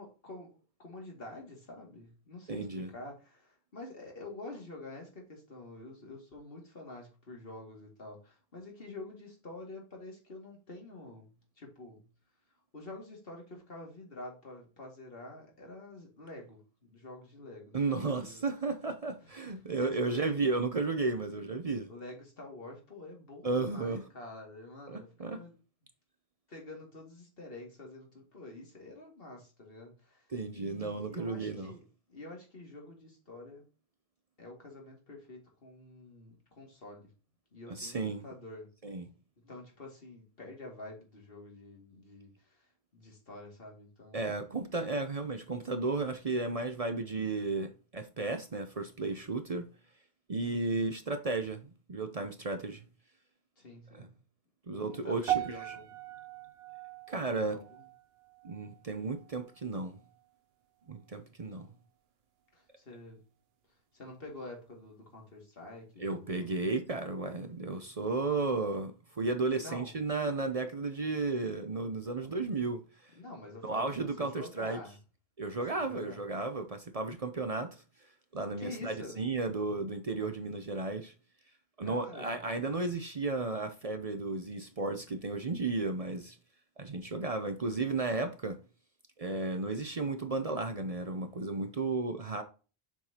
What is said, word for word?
com- comodidade, sabe? Não sei Entendi. explicar. Mas é, eu gosto de jogar, essa que é a questão. Eu, eu sou muito fanático por jogos e tal. Mas é que jogo de história parece que eu não tenho. Tipo, os jogos de história que eu ficava vidrado pra, pra zerar era Lego, jogos de Lego. E, Nossa! Eu, eu já tipo, vi, eu nunca joguei, mas eu já vi. Lego Star Wars, pô, é bom demais, Aham. cara. Mano, eu ficava pegando todos os easter eggs, fazendo tudo. Pô, isso aí era massa, tá ligado? Entendi. Não, eu E nunca eu joguei, acho não. que, e eu acho que jogo de história é o casamento perfeito com console. E eu tenho Sim, computador. sim. Então, tipo assim, perde a vibe do jogo de, de, de história, sabe? Então, É, computa é, realmente, computador eu acho que é mais vibe de F P S, né? First Play Shooter. E estratégia, Real-Time Strategy. sim, sim. Os O outros, outros computador tipos tem de... algum, Cara, algum? hum, tem muito tempo que não. Muito tempo que não. Você, você não pegou a época do, do Counter-Strike, Eu do... peguei, cara, ué, eu sou... Fui adolescente Não, na, na década de... no- nos anos dois mil. não, mas eu No falo de auge do você Counter-Strike. jogar. Eu Você jogava, eu jogar. jogava, eu participava de campeonato lá na Que minha isso? cidadezinha do, do interior de Minas Gerais. Não- a- Cara, ainda não existia a febre dos esportes que tem hoje em dia, mas a gente jogava. Inclusive, na época, é, não existia muito banda larga, né? Era uma coisa muito rara.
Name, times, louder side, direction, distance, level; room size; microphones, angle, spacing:
voice 1, 0.0-12.0 12.7-18.4 19.2-19.3 19.8-20.4 21.9-25.5 26.5-30.3 30.5-31.8 32.1-33.6 34.4-37.1 37.5-38.7 39.4-42.7 42.9-44.3 50.5-50.8 53.6-54.1 54.7-55.9 57.3-57.9 62.5-63.2 63.9-66.5 69.6-69.9 72.2-72.3 73.1-75.0 75.5-76.2 78.6-79.2 81.8-82.4, left 2 dB, 65° left, 2.5 m, -48 dB
voice 2, 2.5-2.9 17.7-21.9 23.4-24.0 24.9-25.4 30.3-31.7 37.7-38.2 38.8-39.0 44.1-49.6 50.3-52.8 53.9-54.1 54.7-55.8 57.1-57.6 58.4-60.0 60.9-61.7 66.0-72.8 73.6-74.8 75.4-77.8 78.3-81.1 81.8-86.4 86.8-88.6 89.2-92.4, right 3 dB, 40° right, 0.7 m, -34 dB
sound 1, 55.3-59.7 59.9-60.3 61.0-61.1, right 14 dB, 75° right, 0.8 m, -39 dB
7.1 x 5.9 x 2.8 m
omnidirectional pair, 1.0 m